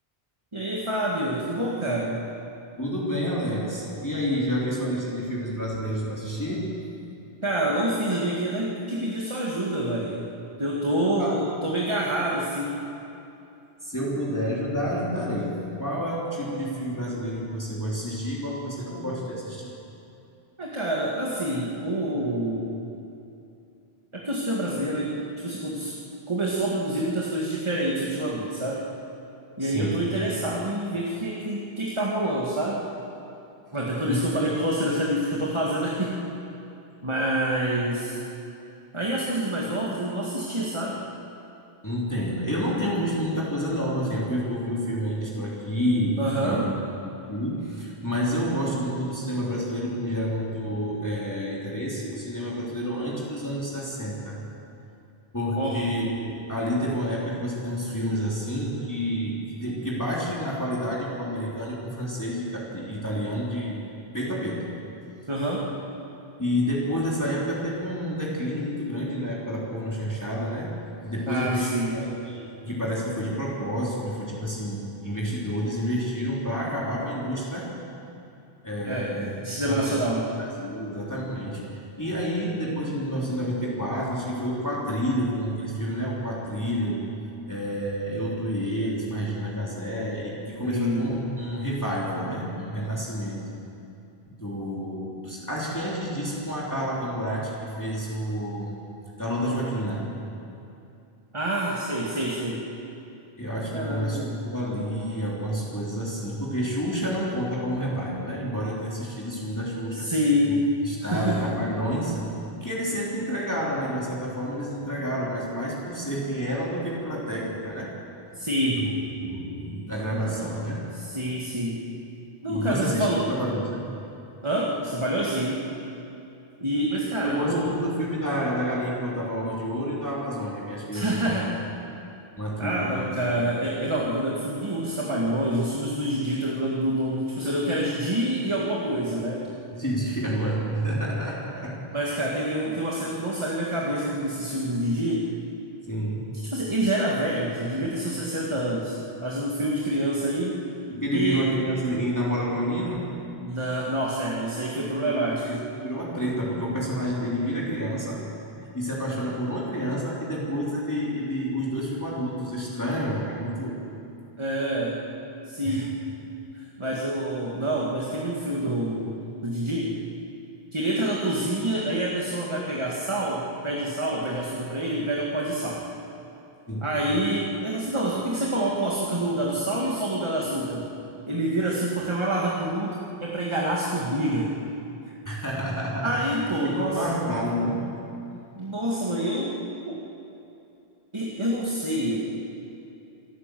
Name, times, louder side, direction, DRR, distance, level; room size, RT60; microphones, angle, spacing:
voice 1, 0.5-2.2 7.4-10.3 10.6-12.8 20.6-22.8 24.1-25.9 26.3-28.9 29.6-32.9 33.7-36.2 37.0-38.2 38.9-41.1 46.2-46.7 55.6-55.8 65.3-65.7 71.3-71.9 78.8-80.3 90.7-91.1 101.3-102.6 103.7-104.3 104.7-104.9 109.9-110.7 111.0-111.4 118.3-118.8 120.1-120.5 120.9-121.8 122.4-123.3 124.4-125.6 126.6-127.8 130.9-131.7 132.6-139.4 141.9-145.3 146.4-149.0 149.2-150.6 151.1-151.5 153.4-155.4 164.4-165.0 165.5-165.9 166.5-169.9 170.7-175.9 176.8-180.8 181.3-184.5 186.0-187.2 188.6-189.6 189.9-190.0 191.1-192.3, right 1 dB, 30° right, -3 dB, 2.0 m, -27 dB
voice 2, 2.8-6.8 11.2-11.4 13.8-19.7 29.6-30.1 34.1-34.2 41.8-46.6 47.3-54.4 55.3-63.8 64.1-64.7 66.4-70.7 71.0-77.7 78.6-79.3 79.7-80.0 80.4-87.1 87.5-93.4 94.3-98.7 99.2-100.1 103.4-110.1 110.5-110.6 110.8-112.3 112.6-117.9 118.8-118.9 119.2-120.8 122.5-123.8 127.2-131.4 132.4-133.1 139.7-142.2 145.9-146.3 150.9-153.1 155.0-158.3 158.7-163.8 165.6-165.9 176.7-176.9 185.1-186.2 186.6-188.1, equal, 15° left, -5 dB, 3.2 m, -29 dB
27.5 x 13.0 x 7.7 m, 2.7 s
omnidirectional pair, 1.0 m